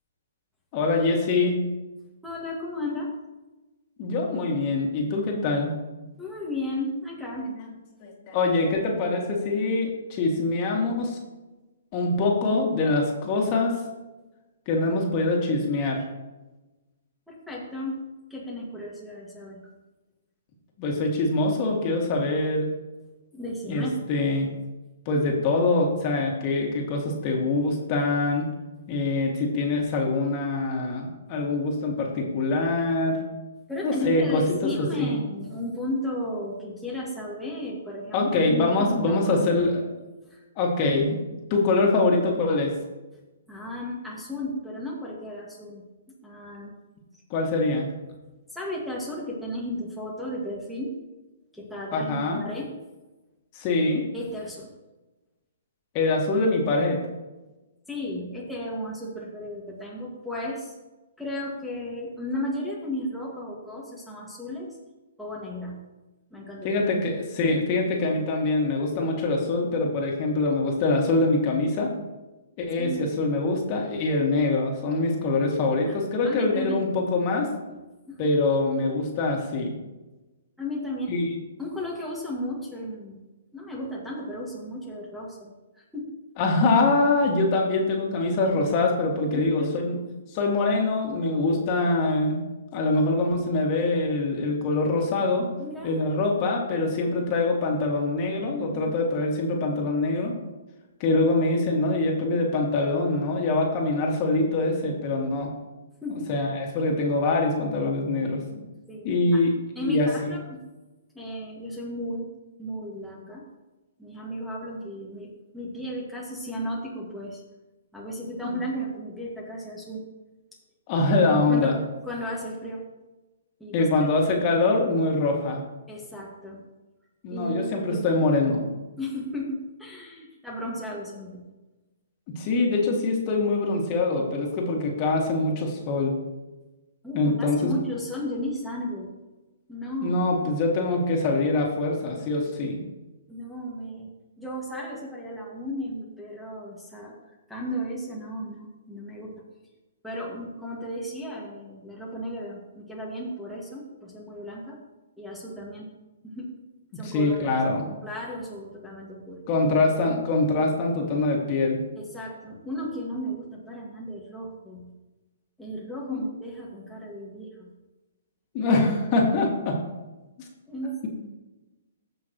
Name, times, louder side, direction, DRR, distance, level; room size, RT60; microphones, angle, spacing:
voice 1, 0.7-1.6 4.0-5.7 8.0-11.2 11.9-13.7 14.7-16.0 20.8-22.7 23.7-24.5 25.1-28.5 28.9-33.2 33.8-34.4 35.0-35.2 38.1-39.8 40.6-41.2 41.5-42.7 47.3-47.9 51.9-52.4 53.5-54.1 55.9-57.0 66.6-71.9 72.6-77.5 78.2-79.7 81.1-81.3 86.4-90.0 90.3-92.4 92.7-95.5 95.8-100.3 101.0-105.5 106.3-108.6 109.0-109.5 109.8-110.1 118.5-118.6 120.9-121.8 123.7-125.6 127.2-128.7 132.4-136.1 137.1-137.7 140.0-142.8 157.0-157.8 159.5-161.8 166.1-166.2 168.5-169.8, left 3 dB, 35° left, 0 dB, 2.3 m, -24 dB
voice 2, 2.2-3.1 6.2-7.5 17.3-18.0 18.3-19.7 23.3-23.9 33.7-39.6 40.3-40.4 43.5-45.9 46.2-46.8 47.1-47.2 48.5-50.9 51.5-52.7 54.1-54.7 57.9-60.7 61.2-64.8 65.2-65.9 66.3-66.7 72.8-73.2 75.9-76.0 76.2-76.9 77.7-77.8 78.1-78.3 80.6-81.1 81.6-83.2 83.5-86.1 89.2-89.7 95.6-95.9 98.7-99.0 106.0-106.5 108.9-109.1 109.3-109.4 109.8-110.6 111.1-112.3 112.6-113.5 114.0-117.4 117.9-120.1 121.5-121.8 122.0-122.9 123.6-124.1 125.9-126.6 127.3-128.1 129.0-131.4 137.0-139.1 139.7-140.2 143.3-144.1 144.4-149.4 150.0-154.8 155.2-155.9 156.2-156.5 157.0-157.6 158.0-159.4 162.0-164.9 165.6-167.7 170.7-171.1, equal, ahead, -6 dB, 2.1 m, -34 dB
15.5 x 6.2 x 3.2 m, 1.1 s
hypercardioid pair, 135°, 0 cm